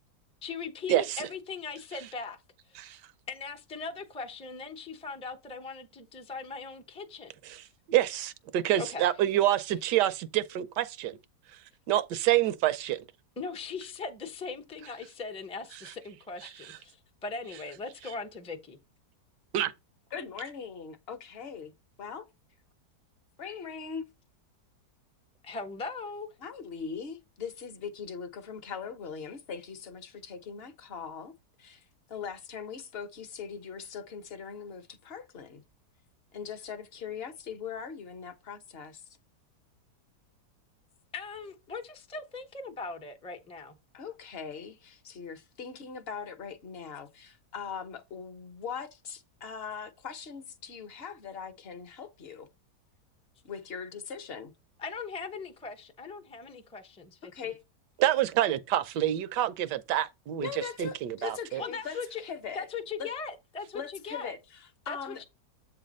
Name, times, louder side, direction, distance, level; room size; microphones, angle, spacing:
voice 1, 0.4-2.4 2.7-2.9 3.3-7.3 8.8-9.0 13.4-18.8 25.4-26.3 41.1-43.7 54.8-57.3 61.6-62.2 62.5-64.3 64.8-65.2, left 4 dB, 5° left, 0.4 m, -39 dB
voice 2, 7.9-11.2 11.9-13.0 19.5-19.7 58.0-61.6, right 13 dB, 80° right, 1.2 m, -27 dB
voice 3, 20.1-22.3 23.4-24.1 26.4-31.3 31.6-35.6 36.3-39.0 43.9-52.5 53.4-54.5 57.2-57.6 60.4-62.7 63.0-63.1 63.7-65.2, left 6 dB, 50° left, 0.8 m, -40 dB
8.0 x 3.2 x 5.1 m
omnidirectional pair, 1.8 m